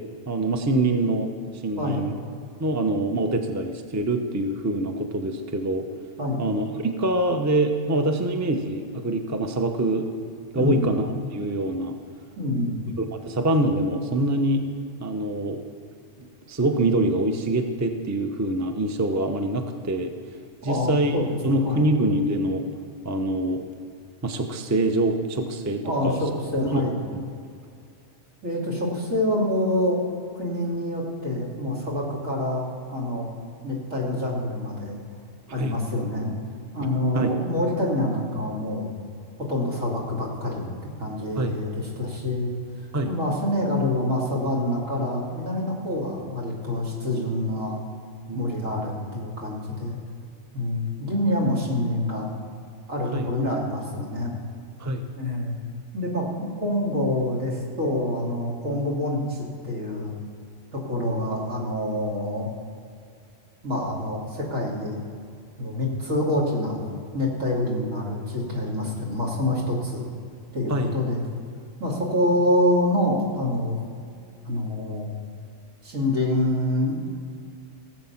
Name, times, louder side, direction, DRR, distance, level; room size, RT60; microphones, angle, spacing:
voice 1, 0.3-1.3 1.6-2.2 2.6-5.9 6.4-10.1 10.5-12.0 13.1-14.6 15.0-15.6 16.2-20.1 20.6-21.1 21.4-22.6 23.0-23.6 24.2-26.2 26.7-26.9 27.1-27.2 35.6-35.7 36.8-36.9 37.1-37.4 41.4-41.6 42.9-43.1 48.3-48.8 53.1-53.3 54.8-55.1 61.1-61.2 70.7-70.9, right 1 dB, 15° right, 5 dB, 0.6 m, -25 dB
voice 2, 1.8-2.1 6.2-6.5 10.5-10.9 12.4-12.8 20.6-21.4 21.7-21.8 25.8-27.0 28.4-30.0 30.3-33.3 33.6-35.0 35.5-36.3 36.7-38.9 39.5-42.5 43.1-47.8 48.3-50.0 50.5-52.3 52.9-54.4 55.2-55.6 55.9-60.1 60.7-62.5 63.6-65.0 65.6-66.8 67.1-70.0 70.5-71.2 71.8-73.8 74.4-75.1 75.8-77.0, left 1 dB, 80° right, -3 dB, 3.0 m, -26 dB
17.0 x 7.6 x 5.8 m, 2.4 s
omnidirectional pair, 1.3 m